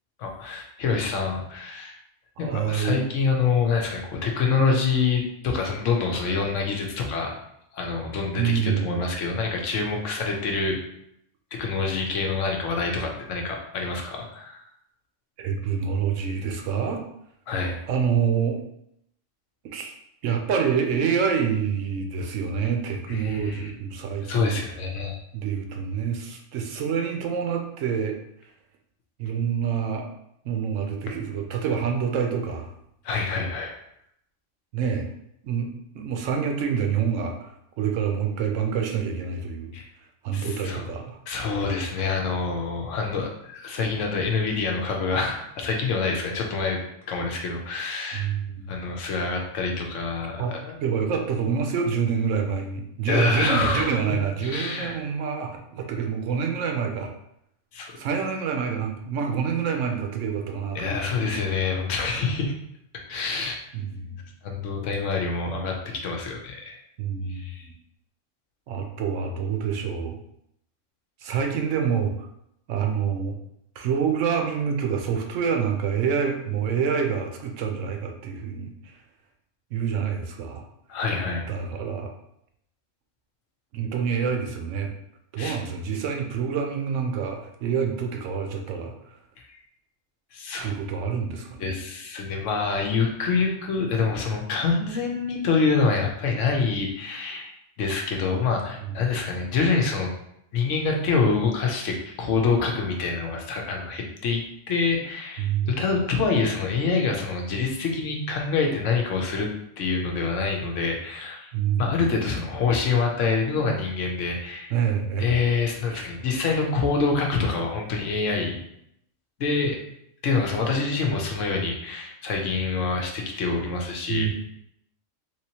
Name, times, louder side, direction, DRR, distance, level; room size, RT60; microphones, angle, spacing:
voice 1, 0.2-2.0 2.4-7.4 7.7-10.8 11.5-14.6 17.5-17.8 23.1-23.7 24.2-25.2 33.0-33.7 39.7-39.9 40.3-40.8 41.3-48.3 48.7-50.8 53.1-54.0 54.4-55.0 57.7-58.0 60.7-62.5 63.1-63.5 64.4-66.8 67.3-67.6 80.9-81.5 85.4-85.6 89.5-89.6 90.3-90.7 91.6-100.1 100.5-109.5 109.8-111.5 111.8-114.7 115.2-118.6 119.4-119.8 120.2-124.3, left 4 dB, 85° left, 1 dB, 1.0 m, -26 dB
voice 2, 2.4-3.0 8.3-8.9 15.4-17.0 17.9-18.6 19.6-20.0 20.2-24.6 25.3-28.2 29.2-30.1 30.4-32.7 34.7-35.1 35.4-35.7 35.9-37.5 37.8-39.7 40.2-41.2 48.1-48.7 50.4-50.5 50.8-57.1 58.0-61.4 63.2-64.1 67.0-67.4 68.7-70.2 71.2-72.3 72.7-73.4 73.8-79.0 79.7-80.6 81.5-82.1 83.7-84.9 85.3-88.9 90.6-91.7 98.9-99.0 105.4-105.8 111.5-112.2 114.7-115.4 115.9-116.1 124.1-124.3, right 7 dB, 85° right, 3 dB, 1.0 m, -27 dB
3.4 x 2.9 x 2.8 m, 0.75 s
omnidirectional pair, 1.3 m